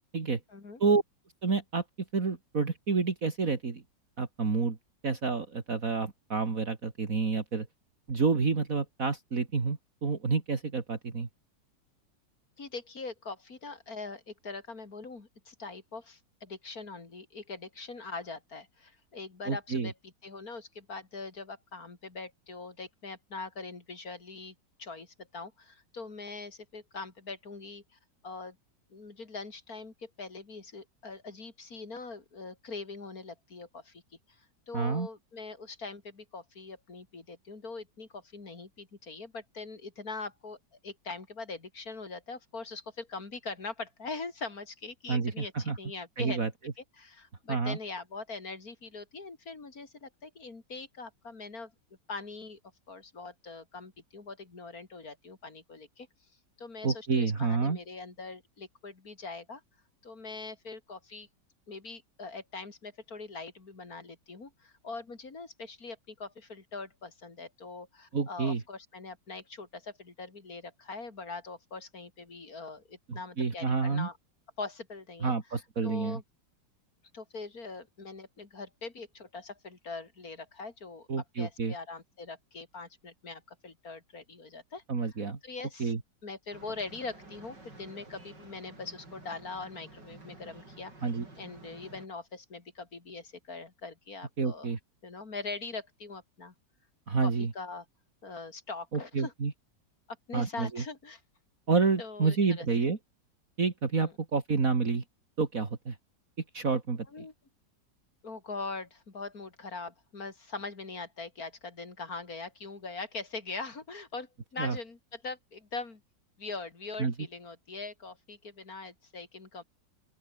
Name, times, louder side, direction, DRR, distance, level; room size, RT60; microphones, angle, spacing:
voice 1, 0.5-0.8 12.6-19.9 20.2-27.8 28.2-28.6 28.9-34.0 34.3-40.6 40.8-46.5 47.0-51.7 52.1-52.6 52.9-56.1 56.6-59.6 60.0-61.3 61.7-74.2 74.6-75.4 75.8-76.2 77.1-81.1 81.4-84.8 85.4-85.9 86.2-91.1 91.4-94.7 95.0-96.5 97.2-97.9 98.2-99.3 100.3-101.2 102.0-102.7 104.0-104.1 107.1-107.3 108.2-116.0 116.4-119.6, left 3 dB, 50° left, 3.6 m, -42 dB
voice 2, 1.4-1.8 2.1-3.8 4.2-4.8 5.0-7.7 8.1-11.3 19.5-19.9 34.7-35.1 45.1-45.8 46.2-46.5 47.5-47.8 56.8-57.8 68.1-68.6 73.1-74.1 75.2-76.2 81.1-81.7 84.9-85.4 85.8-86.0 91.0-91.3 94.4-94.8 97.1-97.5 98.9-99.5 100.3-100.8 101.7-103.0 103.6-105.0 105.4-106.0 106.5-107.2 114.6-114.8 117.0-117.1, right 4 dB, 50° right, 2.9 m, -29 dB
sound 1, 86.5-92.1, right 2 dB, 70° right, 7.5 m, -51 dB
open air
omnidirectional pair, 1.9 m